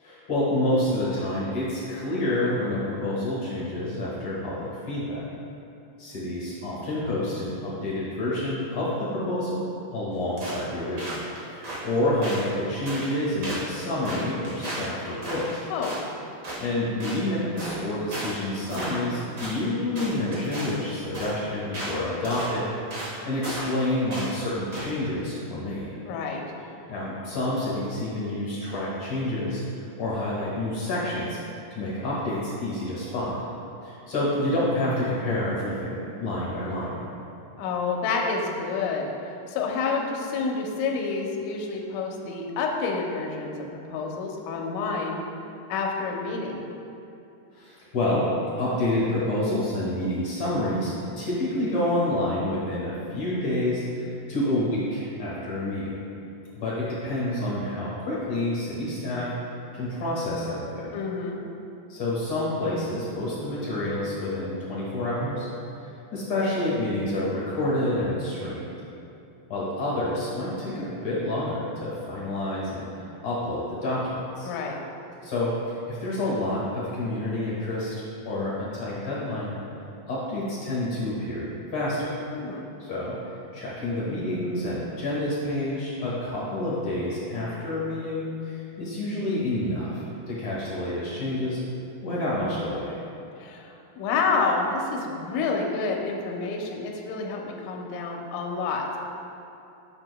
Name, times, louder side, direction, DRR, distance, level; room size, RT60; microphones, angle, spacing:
voice 1, 0.0-5.2 6.0-9.6 9.9-11.2 11.5-15.5 16.6-22.7 23.2-25.9 26.9-31.4 31.7-33.4 33.8-37.0 47.5-48.2 48.6-55.9 56.5-59.3 59.7-60.9 61.9-65.5 65.8-68.7 69.5-74.5 75.2-79.6 80.1-82.2 82.8-91.6 92.0-93.0, left 1 dB, 55° left, -7 dB, 1.5 m, -28 dB
sound 1, 10.4-10.7 11.0-11.8 12.2-12.5 12.9-13.2 13.4-13.7 14.0-16.0 16.4-16.6 17.0-17.2 17.6-17.8 18.1-18.4 18.7-19.1 19.4-19.6 20.0-20.8 21.1-21.3 21.7-22.0 22.2-22.5 22.9-23.2 23.4-23.8 24.1-24.3 24.7-24.9, right 1 dB, 85° right, 0.9 m, -35 dB
voice 2, 15.7-16.0 26.0-26.4 37.6-45.2 45.7-46.6 60.9-61.4 74.4-74.8 82.3-82.7 93.4-99.0, left 4 dB, 75° left, 0 dB, 2.1 m, -29 dB
8.9 x 6.8 x 2.2 m, 2.8 s
omnidirectional pair, 4.1 m